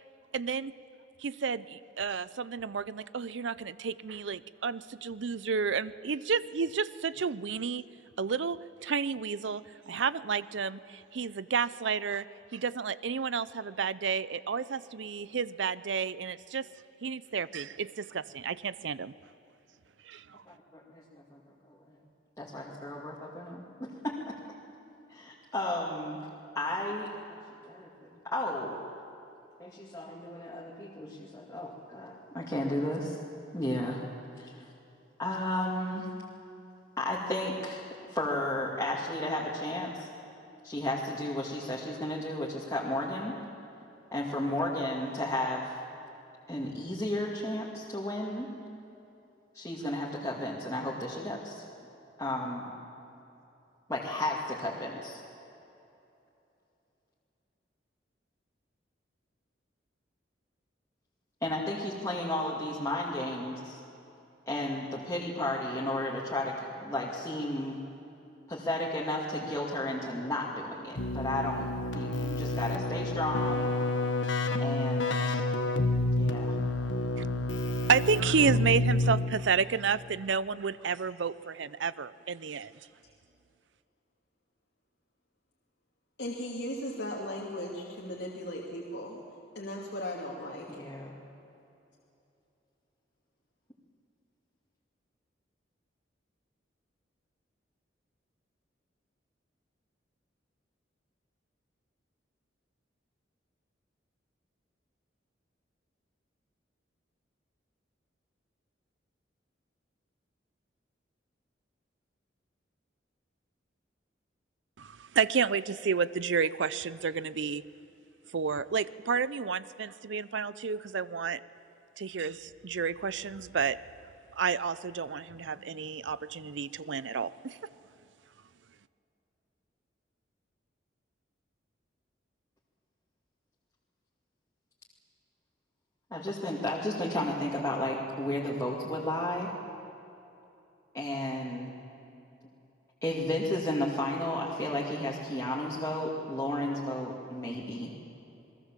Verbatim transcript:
And then he said uh, something to Morgan like, "Oh, you're not gonna take me, like I'm such a loser." And he's just he's just such a weenie, a little tiny weasel. I haven't liked him. He's a gaslighter. He doesn't let anyone else have a bad day. It always has to be his bad day, and it's just he needs therapy. It's disgusting. I can't stand him. That's why his girl broke up with him. um, I oh. And she saw him doing it to other people. She's like, "Oh God, I can't do this." Yeah. Um, I think for Ashley to have a chance, she has to do what she says she's going to do, which is cut Morgan. And for Morgan to have an easier chance to win, she's going to have to cut Vince, and I hope that she does. Um, like, has to cut Vince. And I think he's playing all of these mind games and the pity party in order to try to, like, seem pathetic enough to guilt her into not doing it. But I don't, you just gotta stay strong, and yeah. I think he has made himself pathetic enough that no one would ever vote for him, ever, in the end. And he uses that language to manipulate people, and that's what I don't like. Yeah. I can't wait to see what the jury questions are going to be for, like, part of me wants Vince to be in final two because I want to hear his jury questions, but I also don't want him to have any opportunity to win at all. I've just been, I've just been trying to think about, like, where the votes would lie, and if Vince is in the final, I feel like he has Keanu's vote, Lauren's vote, maybe.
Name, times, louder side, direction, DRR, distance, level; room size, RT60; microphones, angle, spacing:
voice 1, 0.3-0.7 1.2-7.8 8.2-12.2 12.5-16.7 17.0-19.1 20.1-20.4 77.2-77.3 77.9-82.7 114.8-117.6 118.3-121.4 122.0-123.8 124.4-127.6, right 6 dB, 80° right, 18 dB, 0.6 m, -31 dB
voice 2, 20.5-21.4 21.7-21.9 22.4-24.2 25.1-26.2 26.5-27.4 27.7-28.8 29.6-33.2 33.5-34.0 34.4-34.7 35.2-36.1 37.0-40.1 40.6-43.4 44.1-45.7 46.5-48.5 49.5-51.7 52.2-52.6 53.9-55.2 61.4-63.8 64.5-67.8 68.5-73.7 74.6-75.4 76.2-76.6 90.7-91.1 136.1-139.5 140.9-141.7 143.0-147.9, left 1 dB, 15° left, -5 dB, 2.3 m, -33 dB
Keyboard (musical), 71.0-79.7, left 2 dB, 80° left, 1.5 m, -29 dB
voice 3, 86.2-89.2 89.5-90.7, left 1 dB, 65° left, -3 dB, 2.7 m, -37 dB
28.0 x 21.0 x 7.4 m, 2.8 s
head